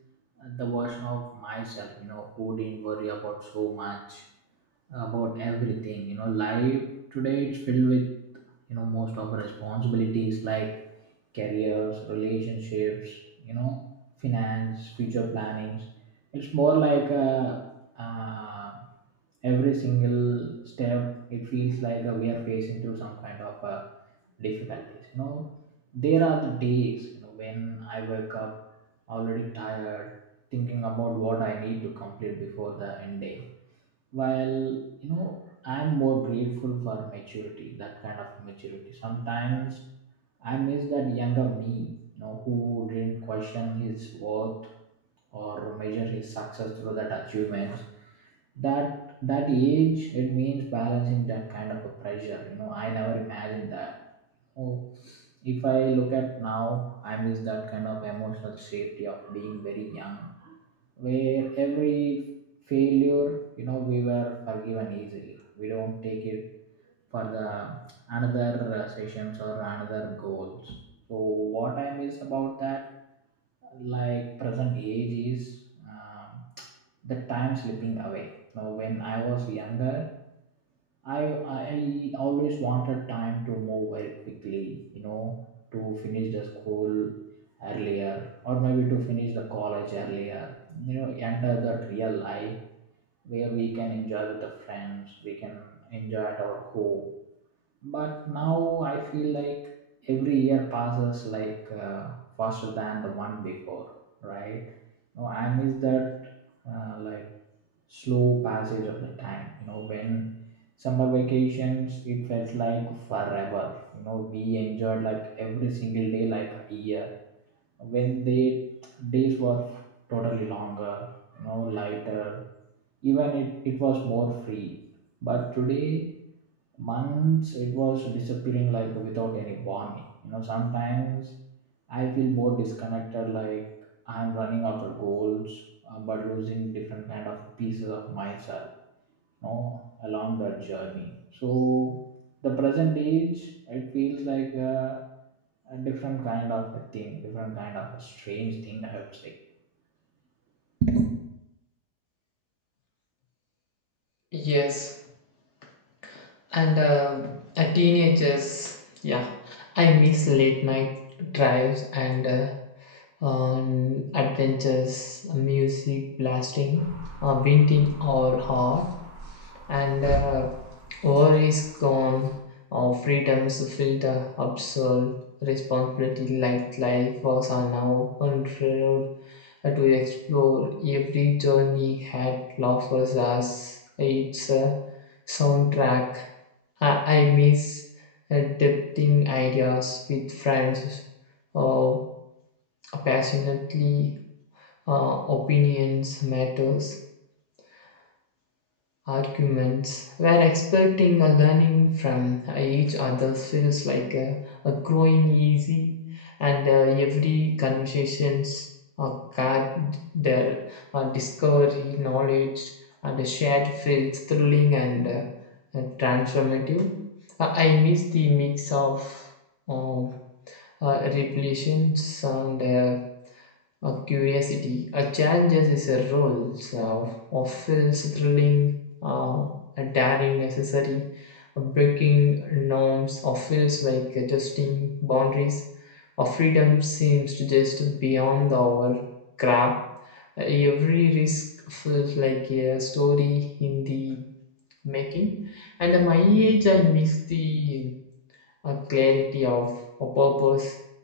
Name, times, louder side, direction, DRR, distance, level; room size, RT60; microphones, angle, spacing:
voice 1, 0.4-4.3 4.9-8.1 8.3-8.4 8.7-10.8 11.3-13.8 14.2-15.9 16.3-17.6 18.0-18.8 19.4-23.9 24.4-25.5 25.9-28.6 29.1-30.1 30.5-33.5 34.1-35.4 35.6-39.8 40.4-44.7 45.3-47.9 48.2-48.3 48.6-54.0 54.6-60.6 61.0-62.3 62.7-66.5 67.1-67.8 68.1-70.8 71.1-72.9 73.6-76.7 77.0-80.1 81.0-85.4 85.7-87.2 87.6-92.6 93.2-97.1 97.8-99.7 100.0-103.9 104.2-104.6 105.1-106.3 106.6-107.3 107.9-110.3 110.8-117.1 117.8-119.8 120.1-122.4 123.0-124.7 125.2-126.2 126.8-131.3 131.9-133.7 134.1-138.7 139.4-142.0 142.4-145.0 145.7-149.3 150.8-151.1, right 6 dB, 85° right, 4 dB, 0.6 m, -29 dB
voice 2, 154.3-155.0 156.0-160.9 161.2-162.5 162.8-166.9 167.2-168.9 169.7-170.5 171.0-172.3 172.7-175.1 175.4-184.8 185.3-186.3 186.8-187.8 188.3-191.0 191.5-192.0 192.9-194.1 194.9-197.0 199.1-208.7 209.0-212.7 213.0-215.3 215.7-216.9 217.4-219.3 219.7-220.1 220.5-223.0 223.8-228.7 229.0-229.5 229.8-235.6 235.9-239.0 239.4-239.8 240.1-244.2 244.8-247.9 248.6-249.7 250.0-250.8, left 5 dB, 60° left, 1 dB, 0.8 m, -23 dB
Passing cars, 166.7-172.4, right 2 dB, 60° right, 1.6 m, -37 dB
8.9 x 5.3 x 2.7 m, 0.86 s
omnidirectional pair, 1.9 m